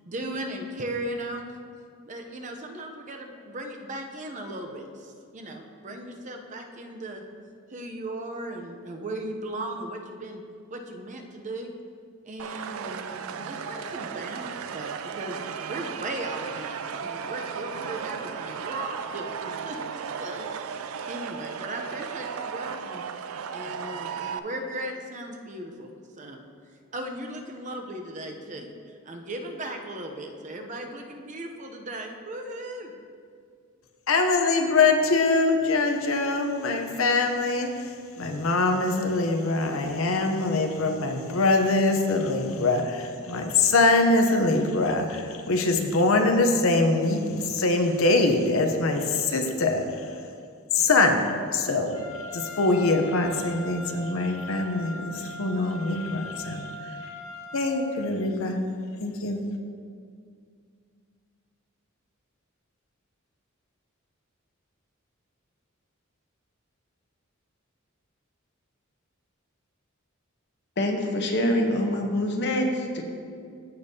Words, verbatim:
doing and carrying on. That, you know, sometimes we got to bring it back in a little bit. You know, bring yourself back into who you are and, and where you belong and what you've been, what you're meant to do. And uh, that's why it comes down to stuff, because we're way off. We're still everything. Anyway, but I appreciate you welcome. And, and where we're at, it sounds beautiful. So, oh, and you're looking lovely today too. I'm giving back a little bit, so everybody's looking beautiful today. Woohoo! I'm a Libra too, Jojo, my family. My mom is a Libra, I am a Libra, my brother is a Libra, my son is a Libra, which is born on the same, same date as my sister, son. So, just four years apart, same thing, so my family is full on Libra. So, hey, to the Libra, thank you. Thanks for sharing all my moons next.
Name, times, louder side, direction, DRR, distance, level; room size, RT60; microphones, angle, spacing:
voice 1, 0.0-1.5 2.1-7.2 7.7-10.4 10.7-11.7 12.2-23.0 23.5-26.4 26.9-32.9, right 1 dB, 35° right, 3 dB, 0.7 m, -37 dB
sound 1, 12.4-24.4, right 6 dB, 85° right, 0.4 m, -35 dB
voice 2, 34.1-50.2 50.7-51.2 51.5-57.0 57.5-58.6 59.0-59.4, left 3 dB, 80° left, 4 dB, 0.7 m, -23 dB
Trumpet, 51.9-58.0, left 2 dB, 20° left, 0.9 m, -40 dB
voice 3, 70.8-72.6 72.9-73.0, left 1 dB, 55° left, 3 dB, 0.9 m, -25 dB
15.0 x 5.2 x 2.8 m, 2.2 s
head